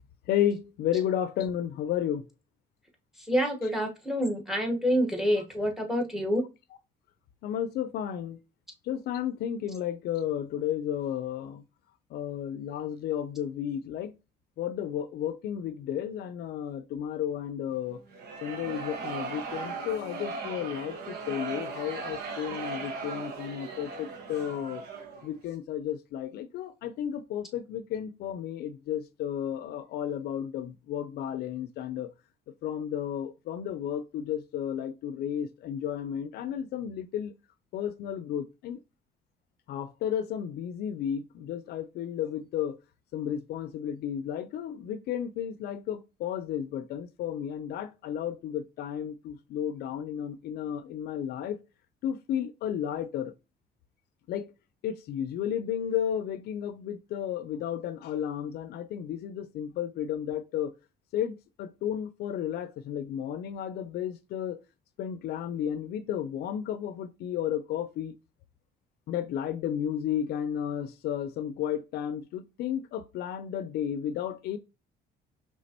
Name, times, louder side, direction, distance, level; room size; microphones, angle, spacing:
voice 1, 0.3-2.3 7.4-8.4 8.8-11.6 12.1-14.1 14.6-18.0 18.4-24.8 25.2-32.1 32.6-37.3 37.7-38.8 39.7-42.8 43.1-51.6 52.0-53.3 54.3-54.5 54.8-60.7 61.1-64.6 65.0-68.1 69.1-74.6, left 9 dB, 70° left, 0.5 m, -33 dB
voice 2, 3.2-6.4, equal, ahead, 1.2 m, -27 dB
sound 1, 18.1-25.3, right 4 dB, 75° right, 1.3 m, -38 dB
5.2 x 3.4 x 2.8 m
cardioid pair, 110°, 17 cm